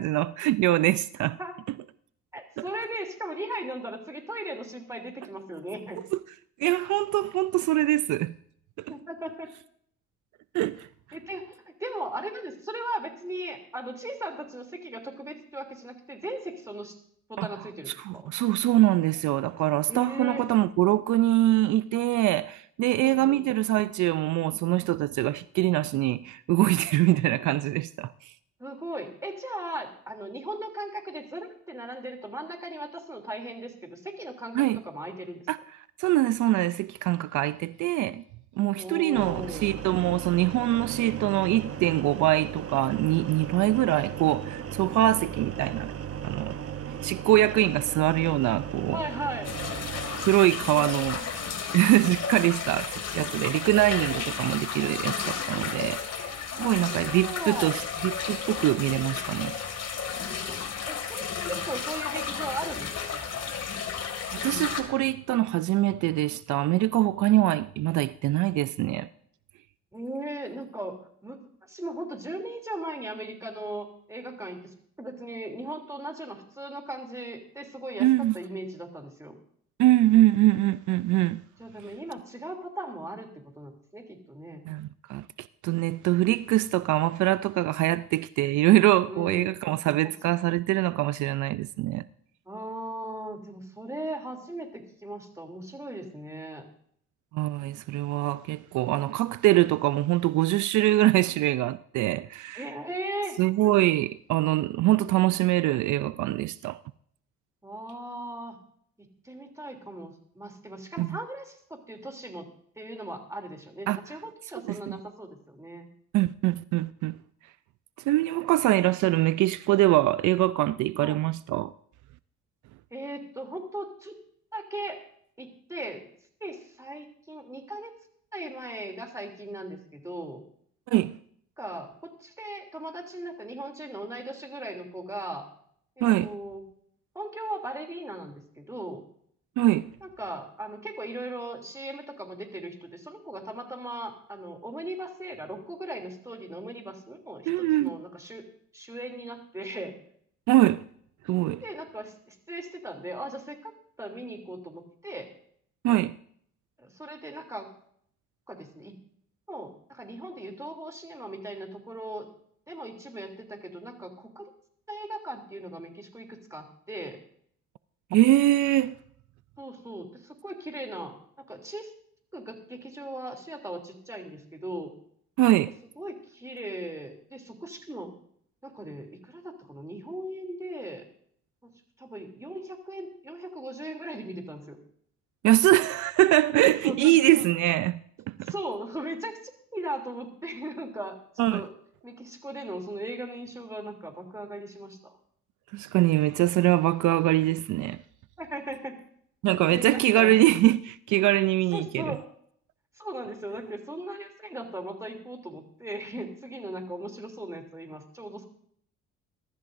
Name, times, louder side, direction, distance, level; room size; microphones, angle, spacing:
voice 1, 0.0-1.4 6.6-8.3 8.8-8.9 10.5-10.9 17.4-17.5 18.0-28.3 34.6-34.8 35.5-35.6 36.0-38.2 38.6-45.9 46.2-46.6 47.0-49.0 50.2-51.2 51.7-59.6 64.3-69.1 78.0-78.4 79.8-81.4 84.7-92.0 97.3-102.7 103.4-106.8 111.0-111.2 113.9-114.0 114.6-115.0 116.1-117.2 118.1-121.7 130.9-131.2 136.0-136.3 139.6-139.9 147.5-148.0 150.5-150.8 151.2-151.6 155.8-156.2 168.1-169.0 175.4-175.7 185.4-188.0 188.3-188.5 191.4-191.6 195.7-198.0 199.4-202.2, right 16 dB, 75° right, 0.5 m, -23 dB
voice 2, 2.3-6.0 8.9-9.5 11.1-16.9 17.3-18.3 19.9-20.5 23.0-23.4 28.6-35.4 38.8-39.7 43.7-43.9 48.9-49.5 50.6-51.4 56.5-57.8 60.2-60.6 60.8-63.4 69.9-71.4 71.7-74.7 75.0-78.1 78.3-79.4 81.6-84.6 89.0-89.5 90.0-90.1 92.5-96.6 102.5-103.4 107.6-108.6 109.2-112.5 112.8-115.9 121.0-121.2 122.9-124.2 124.5-125.0 125.4-126.0 126.4-127.9 128.3-130.4 131.6-135.5 136.0-136.6 137.1-139.0 140.0-148.5 148.7-150.0 151.6-153.7 154.0-155.3 156.8-157.7 158.5-158.9 159.5-162.3 162.7-164.5 164.9-167.2 169.6-171.1 171.5-171.9 172.3-174.9 176.0-178.1 178.6-181.0 181.6-181.7 182.0-184.8 186.8-187.2 188.4-189.3 189.7-191.7 192.0-195.1 198.4-199.0 199.5-200.4 201.7-202.2 203.0-208.4, right 1 dB, 10° right, 3.0 m, -38 dB
sound 1, 39.1-51.6, right 9 dB, 50° right, 0.9 m, -37 dB
sound 2, 49.4-64.8, left 7 dB, 55° left, 2.3 m, -33 dB
22.0 x 13.5 x 2.6 m
cardioid pair, 90°, 30 cm